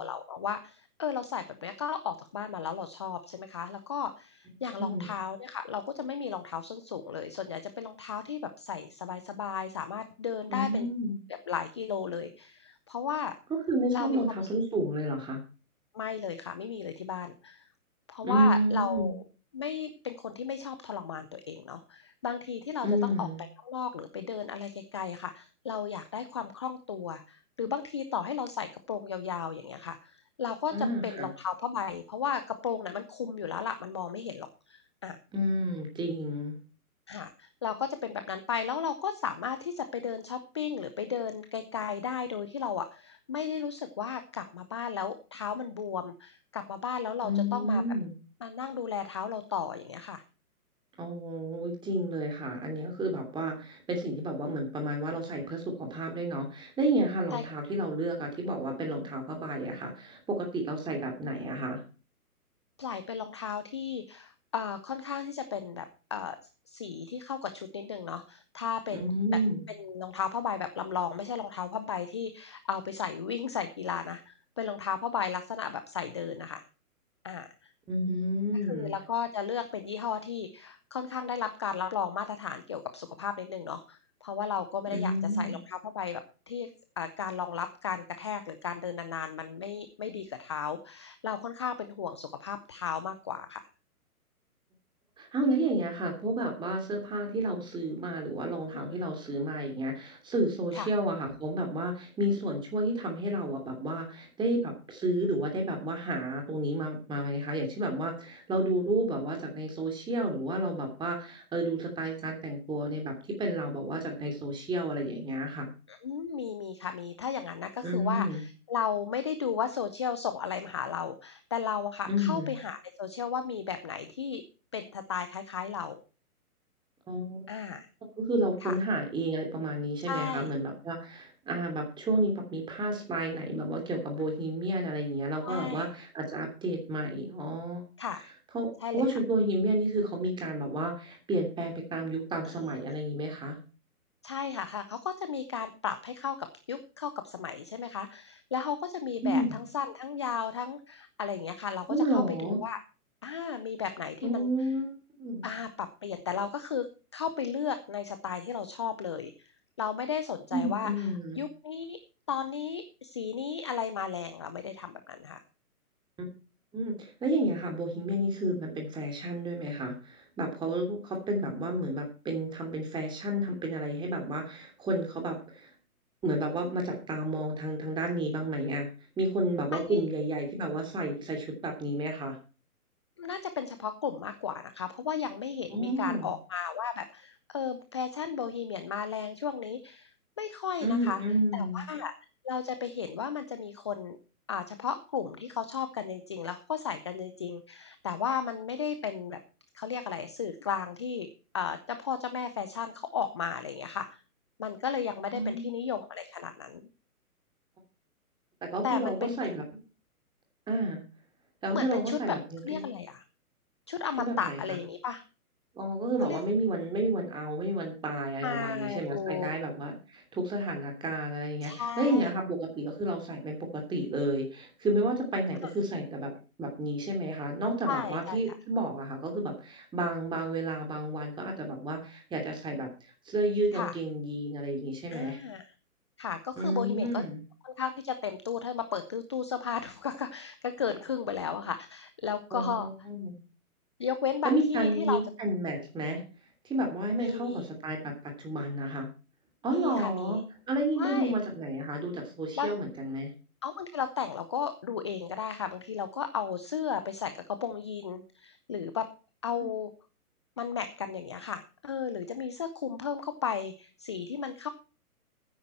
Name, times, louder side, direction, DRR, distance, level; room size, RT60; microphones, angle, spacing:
voice 1, 0.0-10.9 11.5-13.3 13.9-14.2 15.9-17.6 18.1-19.2 19.5-23.3 23.6-35.2 37.1-47.8 48.4-50.2 57.3-57.4 62.8-65.9 66.1-66.4 66.7-69.1 69.7-76.6 77.2-77.5 78.7-86.7 87.0-93.6 98.7-98.8 100.7-100.9 115.9-124.4 124.7-126.0 127.5-127.9 128.6-128.8 130.1-130.5 135.4-135.9 138.0-138.3 138.8-139.1 142.5-142.6 142.9-143.0 144.2-152.8 153.2-154.5 155.4-156.9 157.1-159.3 159.8-162.0 162.3-165.4 179.7-180.0 183.2-190.1 190.4-191.2 191.5-192.1 192.4-194.2 194.5-199.4 199.7-204.2 204.6-206.9 208.8-209.5 211.7-212.4 212.6-213.2 213.9-215.2 216.2-216.4 218.4-219.5 221.6-222.4 225.6-225.7 227.9-228.4 233.7-233.9 235.1-235.7 236.2-237.2 237.6-242.9 244.0-245.2 247.2-247.6 249.7-250.4 251.0-251.3 252.6-252.7 253.6-259.1 259.4-259.9 260.6-264.7, left 7 dB, 20° left, 11 dB, 0.5 m, -34 dB
voice 2, 10.5-11.2 13.7-15.4 18.2-19.1 22.8-23.4 30.7-31.3 35.3-36.6 47.2-48.1 51.0-61.8 68.9-69.7 77.9-78.9 84.9-85.6 95.2-115.7 117.8-118.4 122.1-122.5 127.1-127.5 128.2-137.8 138.5-143.6 149.2-149.5 151.9-152.6 154.2-155.4 160.5-161.4 166.7-175.7 176.2-178.9 179.2-182.4 185.7-186.3 190.8-191.8 205.3-205.7 208.6-209.6 210.7-211.0 211.6-212.9 214.2-214.8 215.7-226.3 226.6-232.9 233.3-235.4 236.6-237.4 242.5-243.4 244.4-246.2 246.7-249.1 249.6-253.3, right 1 dB, 10° right, 3 dB, 2.9 m, -31 dB
13.0 x 9.7 x 4.3 m, 0.35 s
hypercardioid pair, 140°, 45 cm